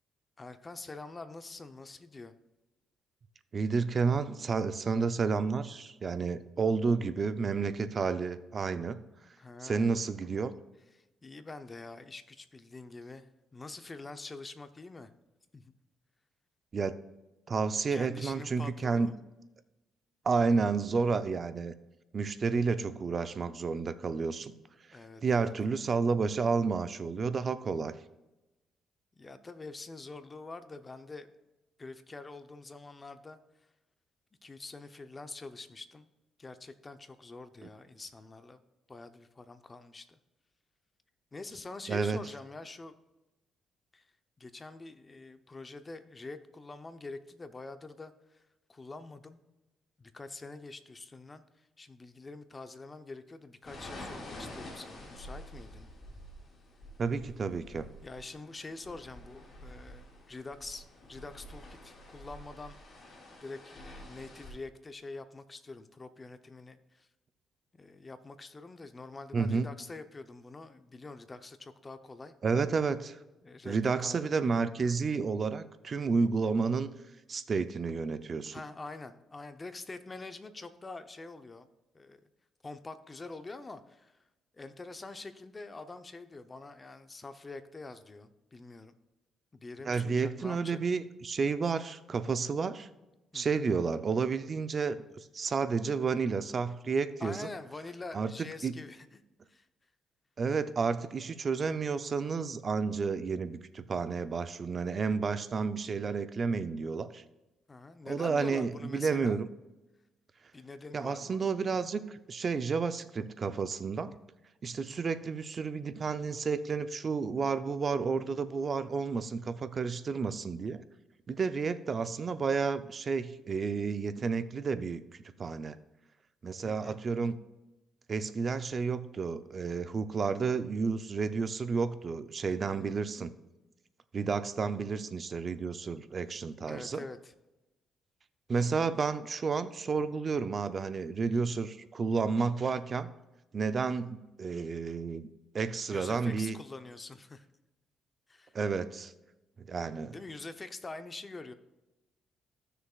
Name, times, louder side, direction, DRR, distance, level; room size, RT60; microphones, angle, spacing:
voice 1, 0.4-2.3 9.4-9.9 10.9-13.3 13.5-15.1 15.5-15.6 17.9-19.1 24.8-25.5 29.2-31.3 31.8-33.4 34.4-36.1 36.4-38.6 38.9-40.2 41.3-42.9 43.9-44.0 44.4-48.4 48.7-49.4 50.0-55.9 58.0-62.8 63.4-67.1 67.8-72.3 73.4-74.3 78.5-81.7 81.9-82.2 82.6-84.2 84.5-88.9 89.5-90.8 93.3-93.6 97.2-99.2 99.5-99.6 107.7-109.4 110.5-111.4 126.6-127.0 132.6-132.9 136.7-137.3 145.9-147.5 148.3-148.5 150.1-151.5, left 3 dB, 25° left, 10 dB, 0.8 m, -45 dB
voice 2, 3.5-9.0 9.6-10.5 16.7-17.0 17.5-19.1 20.2-21.7 22.1-24.5 25.2-27.9 37.6-37.7 41.9-42.2 57.0-57.9 69.3-69.6 72.4-73.2 73.6-76.9 77.3-78.6 89.9-92.9 93.3-95.0 95.3-97.5 98.1-98.3 98.6-98.7 100.4-107.2 108.0-109.5 110.9-114.1 114.6-120.8 121.3-125.0 125.4-125.8 126.4-127.4 128.1-133.3 134.1-137.0 138.5-143.1 143.5-145.3 145.5-146.6 148.5-149.1 149.6-150.2, right 5 dB, 45° right, 12 dB, 0.6 m, -31 dB
sound 1, 53.6-64.5, left 1 dB, 45° left, 3.1 m, -48 dB
15.0 x 6.7 x 2.5 m, 1.0 s
cardioid pair, 90°, 0 cm